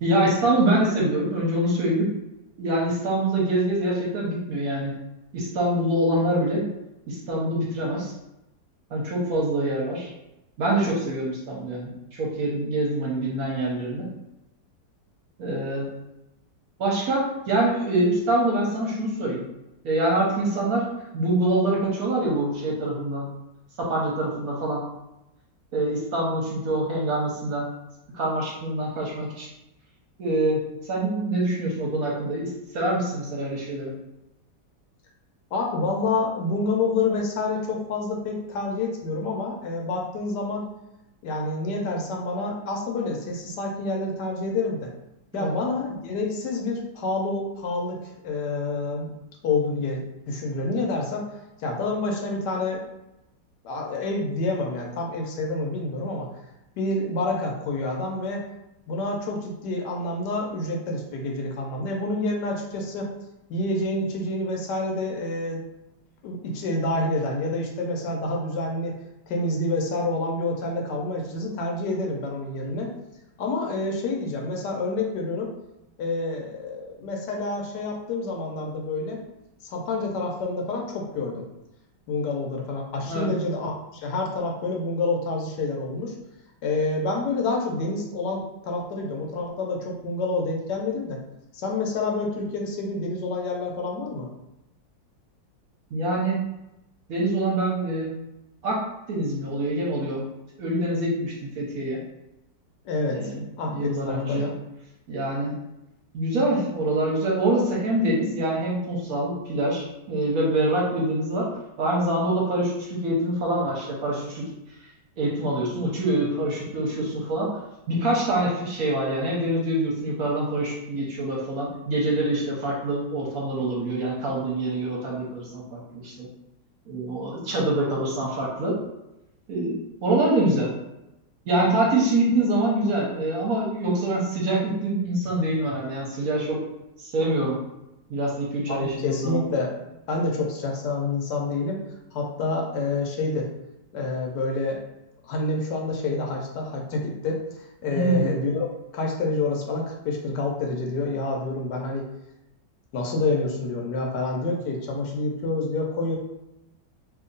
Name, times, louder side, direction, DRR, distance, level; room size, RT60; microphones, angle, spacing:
voice 1, 0.0-2.1 2.6-4.9 5.3-6.7 7.1-8.1 8.9-10.1 10.6-14.1 15.4-15.9 16.8-19.4 19.8-23.3 23.8-24.8 25.7-27.7 28.1-29.5 30.2-33.9 45.3-45.5 83.0-83.3 95.9-96.4 97.1-98.1 98.6-100.2 100.6-102.0 103.1-104.5 105.1-105.5 106.1-111.5 111.8-114.4 115.2-117.5 117.9-126.3 126.9-128.7 129.5-129.8 130.0-130.7 131.5-136.6 137.0-137.6 138.1-139.4 147.9-148.3, right 1 dB, 65° right, -3 dB, 1.0 m, -25 dB
voice 2, 35.5-40.7 41.2-44.9 45.3-49.1 49.4-51.3 51.6-52.8 53.6-56.3 56.8-58.4 58.9-63.1 63.5-65.6 66.2-69.0 69.3-72.9 73.4-75.5 76.0-79.2 79.6-81.5 82.1-86.1 86.6-91.2 91.5-94.3 102.8-104.5 138.7-139.8 140.1-141.8 142.1-143.5 143.9-144.8 145.2-148.7 148.9-152.1 152.9-156.2, left 2 dB, 75° left, 0 dB, 1.2 m, -28 dB
2.8 x 2.6 x 3.8 m, 0.91 s
omnidirectional pair, 1.9 m